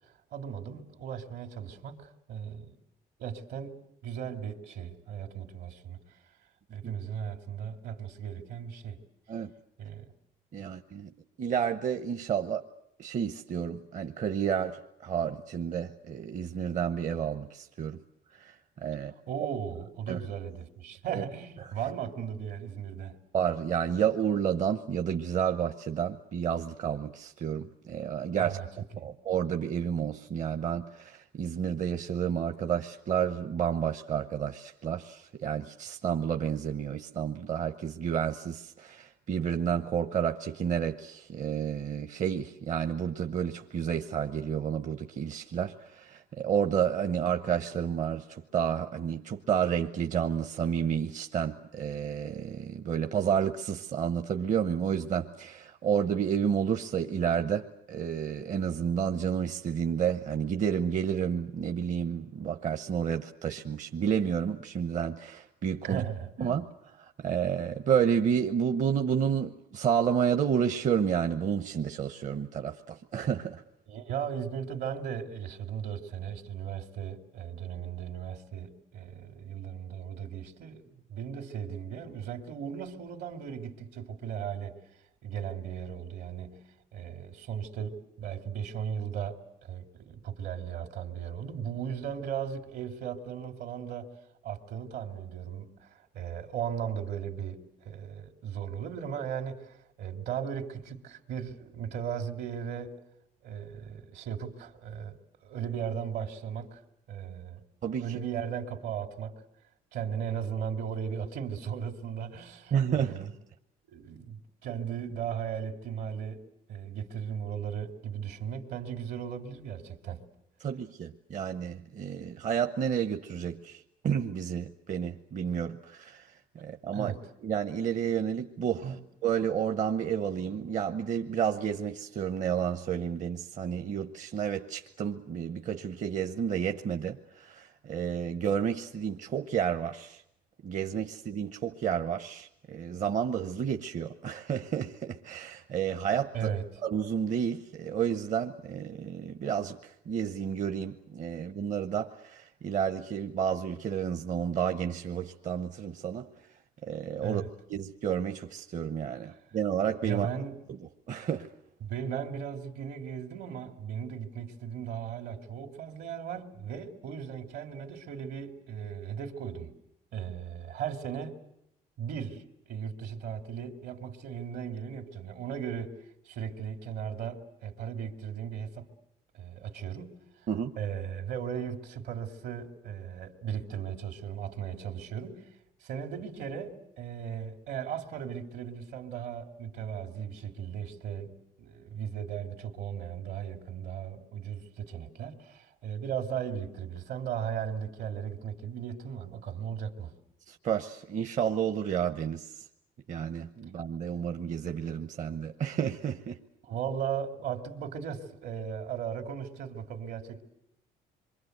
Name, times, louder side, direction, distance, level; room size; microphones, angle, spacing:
voice 1, 0.3-2.7 3.2-6.0 6.7-9.0 9.8-10.1 19.3-23.2 28.4-29.2 65.8-66.4 73.9-84.8 85.2-86.6 86.9-94.1 94.4-102.9 103.4-105.2 105.4-106.8 107.1-107.6 108.0-109.3 109.9-113.3 113.9-116.4 116.7-120.3 126.9-127.3 128.8-129.0 146.3-146.7 157.2-157.5 160.0-160.6 161.8-169.7 170.1-171.3 172.0-175.9 176.2-178.9 179.3-180.2 180.8-185.4 185.8-200.2 206.6-210.4, right 8 dB, 75° right, 2.8 m, -37 dB
voice 2, 10.5-11.1 11.4-12.7 13.0-18.0 18.3-19.1 20.1-20.2 21.1-21.2 21.6-21.7 23.3-28.6 29.0-66.0 66.4-73.6 107.8-108.1 112.7-113.3 120.6-127.1 127.4-128.9 129.2-140.2 140.6-146.5 146.8-156.3 156.8-157.4 157.7-160.3 161.1-161.5 180.5-180.8 200.5-202.6 203.1-206.4, right 8 dB, 45° right, 1.0 m, -30 dB
27.0 x 24.0 x 8.0 m
cardioid pair, 110°, 17 cm